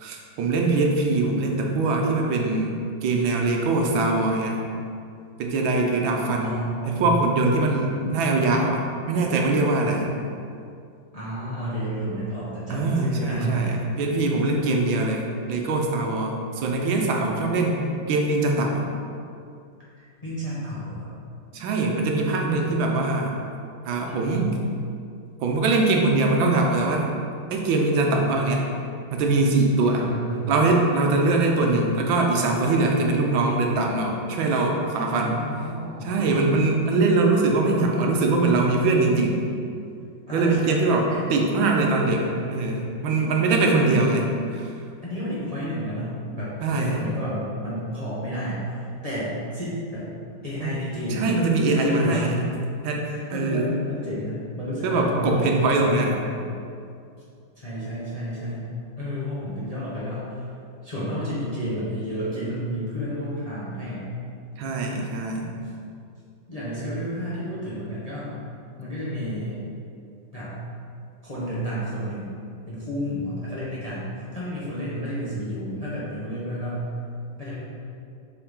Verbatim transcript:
ผมเล่น พี เอส พี ผมเล่นแต่พวกที่มันเป็นเกมแนวเลโก้สตาร์วอร์เงี้ยเป็นเจไดถือดาบฟันไอ้พวกหุ่นยนต์ที่มันหน้ายาวๆอะไม่แน่ใจว่าเรียกว่าอะไรอ๋อโอเคผมนึกออกแต่อ่าจำชื่อไม่ใช่ได้ใช่ พี เอส พี ผมเล่นเกมเดียวเลย Lego Star Wars ส่วนใน พี เอส ทรี ผมชอบเล่นเกมนินจาเต่านินจาเต่าเหรอใช่มันจะมีภาคหนึ่งที่แบบว่าอ่าผมผมก็เล่นเกมคนเดียวมันก็แบบแบบว่าไอ้เกมนินจาเต่าภาคเนี้ยมันจะมีสี่ตัวเราเล่นเราจะเลือกได้ตัวหนึ่งแล้วก็อีกสามตัวที่เหลือจะเป็นลูกน้องเดินตามเราช่วยเราฝ่าฟันใช่มันมันมันเล่นเรารู้สึกว่าไม่เหงามันรู้สึกว่าเหมือนเรามีเพื่อนจริงๆก็เลยเป็นเกมที่แบบติดมากเลยตอนเด็กเออมันมันไม่ได้ไปคนเดียวเลยอันนี้ก็เป็นอีกพอยต์หนึ่งนะแบบใช่เล่นแล้วก็มันขอไม่ได้แต่สิแบบ เอ ไอ ในเกมใช่มันจะมี เอ ไอ มาให้แทนเออมันมันเจ๋งนะมันรู้สึกว่าก็แบบกบเพนพอยต์ตรงเนี้ยใช่ใช่ใช่ใช่เออพอผมนึกย้อนกลับไปว่าส่วนมากมันจะมีเกมแบบนี้เยอะเกมที่มันมีเพื่อนร่วมทางให้ใช่ใช่อย่างเซเวลห้าที่พูดถึงเหมือนกันก็มันก็จะมีแบบคนเดินตามคนหนึ่งเป็นคู่หูอะแล้วก็เล่นด้วยกันถ้าไม่มีคนเล่นมันก็จะเป็นซียูถ้าเกิดมีคนเล่นด้วยก็ก็จะ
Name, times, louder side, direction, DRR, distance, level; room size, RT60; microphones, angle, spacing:
voice 1, 0.0-2.7 3.0-4.6 5.4-10.1 12.7-17.8 18.1-18.9 21.5-23.3 23.8-24.5 25.4-27.1 27.5-28.6 29.1-30.1 30.5-35.4 36.0-39.4 40.3-44.3 44.5-44.7 46.6-47.0 50.6-50.7 51.1-52.3 52.8-53.7 54.8-56.2 64.6-65.5, right 3 dB, 80° right, 1 dB, 1.5 m, -22 dB
voice 2, 6.4-8.2 11.1-14.0 20.0-21.1 24.0-24.4 29.9-30.5 34.9-36.3 40.3-41.2 42.0-42.5 43.7-44.0 45.0-50.1 50.4-51.2 51.7-52.4 53.0-56.6 57.6-58.7 59.0-60.4 60.8-64.1 66.5-68.3 68.8-69.6 70.3-70.6 71.2-72.3 72.7-76.9 77.4-77.5, equal, 25° left, -9 dB, 1.0 m, -31 dB
7.0 x 4.4 x 3.7 m, 2.5 s
omnidirectional pair, 2.1 m